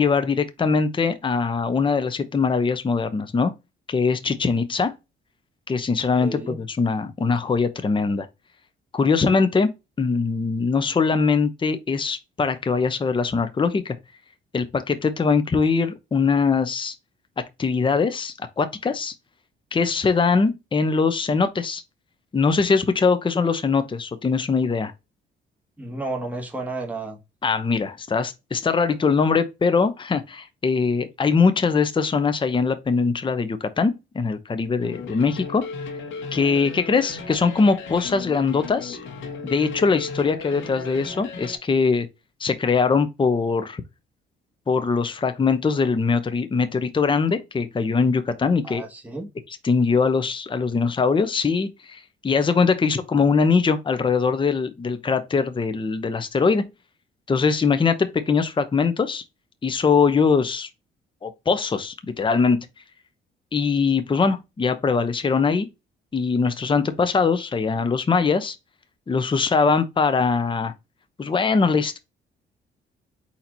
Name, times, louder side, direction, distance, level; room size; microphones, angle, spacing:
voice 1, 0.0-3.5 3.9-4.9 5.7-8.3 8.9-9.7 10.0-14.0 14.5-16.9 17.6-19.1 19.7-21.8 22.3-24.9 27.4-35.6 36.3-39.0 39.4-42.1 42.4-43.8 44.7-48.8 49.5-56.6 57.3-59.2 59.6-60.7 61.2-62.7 63.5-65.7 66.1-68.6 69.1-70.7 71.2-72.0, left 5 dB, 25° left, 0.7 m, -22 dB
voice 2, 6.2-6.6 25.8-27.2 48.6-49.3, right 2 dB, 10° right, 1.5 m, -32 dB
sound 1, 34.8-41.6, left 4 dB, 75° left, 1.3 m, -36 dB
4.4 x 2.8 x 3.9 m
cardioid pair, 90°, 20 cm